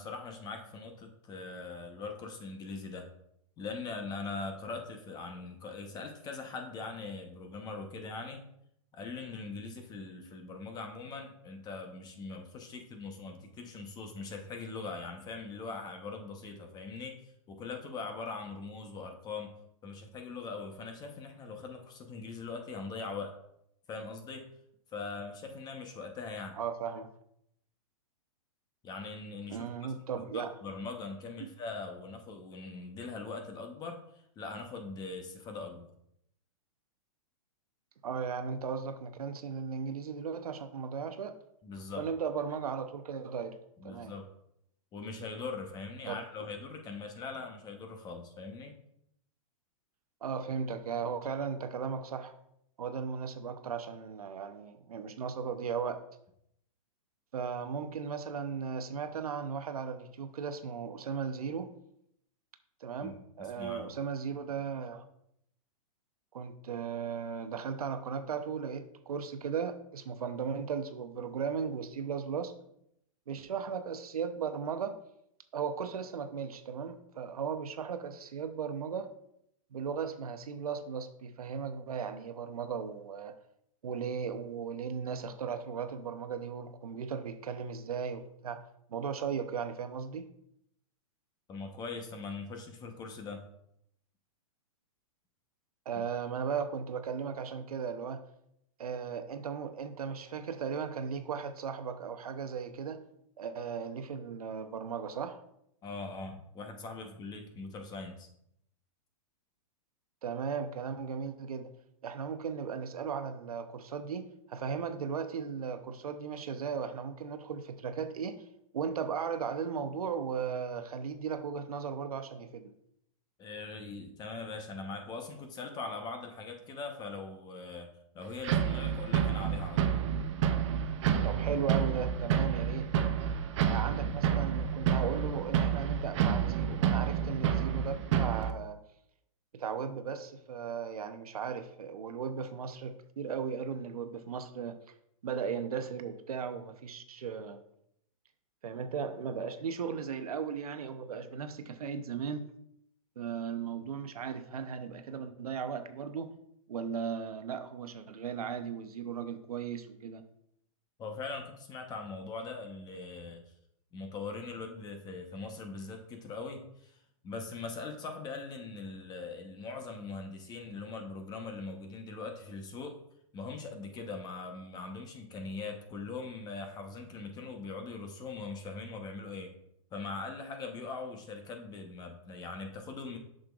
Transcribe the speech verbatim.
صراحة مش معاك في نقطة آه، اللي هو الكورس الإنجليزي ده. لأن أنا أنا قرأت في عن ك- سألت كذا حد يعني بروجرامر وكده يعني. قال لي إن الإنجليزي في ال- في البرمجة عموما أنت مش ما بتخش تكتب نصوص، ما بتكتبش نصوص، مش هتحتاج اللغة يعني، فاهم؟ اللغة عبارات بسيطة فاهمني، وكلها بتبقى عبارة عن رموز وأرقام، فمش هتحتاج اللغة قوي. فأنا شايف إن إحنا لو خدنا كورسات إنجليزي دلوقتي هنضيع وقت، فاهم قصدي؟ فشايف إنها مش وقتها يعني. اه فاهم. يعني ن- نشوف مم، مثلا طب كورسات يعني. برمجة نكمل فيها وناخد ونديلها الوقت الأكبر، لا هناخد استفادة أكبر. اه يعني انت قصدك نكنسل الانجليزي دلوقتي عشان ما نضيعش وقت، بالظبط. ونبدأ برمجة على طول كده دايركت، تمام. بالظبط. ومش هيضر فاهمني، عارف؟ طب لو هيضر كان ماشي، لا لا مش هيضر خالص فاهمني. اه فهمتك، يعني هو فعلا انت كلامك صح. هو ده المناسب اكتر، عشان يعني مش ناقصة تضييع وقت. فممكن مثلا سمعت انا عن واحد على اليوتيوب كده اسمه أسامة الزيرو. تمام. اسمع آه، عنه. أسامة الزيرو ده كنت آه، دخلت على القناة بتاعته، لقيت كورس كده اسمه Fundamentals of Programming with سي بلس بلس، بيشرح لك أساسيات برمجة. هو الكورس لسه ما كملش، تمام. فهو بيشرح لك أساسيات برمجة بلغة اسمها سي بلس بلس، بيفهمك بقى يعني ايه برمجة و... وليه وليه الناس اخترعت لغات البرمجة دي، والكمبيوتر بيتكلم ازاي وبتاع. موضوع شيق يعني، فاهم قصدي؟ طب ما كويس، طب ما نخش نشوف الكورس ده. آه، ما انا بقى كنت بكلمك عشان كده، اللي هو آه انت مو انت مش فاكر تقريبا كان ليك واحد صاحبك او حاجة زي كده آه ليه في البرمجة، صح؟ اه اه، واحد صاحبي في كلية كمبيوتر ساينس. تمام، كلام جميل جدا. احنا ممكن نبقى نسأله على الكورسات دي. هفهمك دلوقتي الكورسات دي ماشية ازاي، واحنا ممكن ندخل في تراكات ايه، وانت بقى اعرض عليه الموضوع وخليه يديلك وجهة نظر برضه عشان يفيدنا. إيه تمام يا باشا، انا معاك، واصلا كنت سألته على بعض الحاجات كده، فلو آه، لو هي اللي في دماغك اقول لك انا عليها على طول. طب حلو قوي ده، تمام، يا ريت. عندك مثلا كنت هقول له ان احنا هنبدأ مع الزيرو. انا عرفت ان الزيرو ده بتاع بتاع ويب بس، فيعني مش عارف. والويب في مصر كتير قوي قالوا ان الويب في مصر بدأ يندثر وبتاع، ومفيش، فاهم انت، ما بقاش ليه شغل زي الاول يعني، او ما بقاش بنفس كفاءة زمان. فالموضوع مش عارف هل هنبقى كده بنضيع وقت برضه، ولا لا هو شغال عادي والزيرو راجل كويس وكده. هو فعلا كنت سمعت عن الموضوع ده، اللي مطورين الويب في في مصر بالذات كتير قوي. بس لما سألت صاحبي قال لي ان ال- معظم المهندسين اللي هم البروجرامر اللي موجودين دلوقتي في السوق ما همش قد كده، ما, ما عندهمش امكانيات، كلهم حافظين كلمتين وبيقعدوا يرسوهم ومش فاهمين هما بيعملوا ايه. فمع اقل حاجه بيقعوا، والشركات ب... ما... يعني بتاخدهم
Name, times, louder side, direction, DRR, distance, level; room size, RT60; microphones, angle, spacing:
voice 1, 0.0-3.1 3.6-8.5 8.9-19.5 19.8-23.3 23.9-24.5 24.9-26.6 28.8-29.7 30.1-34.0 34.4-35.9 41.6-42.1 43.8-44.3 44.9-48.8 63.0-63.9 91.5-93.5 105.8-108.3 123.4-130.1 161.0-163.4 163.9-173.0 173.3-179.5 179.9-183.2, left 4 dB, 20° left, 5 dB, 0.9 m, -41 dB
voice 2, 26.6-27.1 29.5-30.5 31.4-31.5 38.0-41.4 42.0-43.6 43.8-44.1 46.1-46.2 50.2-52.3 52.8-56.0 57.3-61.7 62.8-65.0 66.3-72.5 73.3-75.0 75.5-79.1 79.7-83.3 83.8-88.6 88.9-90.3 95.9-98.2 98.8-103.0 103.4-105.4 110.2-111.7 112.0-118.4 118.7-122.7 131.2-132.9 133.6-138.8 139.5-144.9 145.2-147.6 148.6-152.5 153.2-156.3 156.7-160.2, right 6 dB, 85° right, 9 dB, 0.8 m, -36 dB
sound 1, 128.4-138.5, right 8 dB, 55° right, 0.7 m, -29 dB
7.5 x 6.4 x 2.4 m, 0.75 s
hypercardioid pair, 135°, 18 cm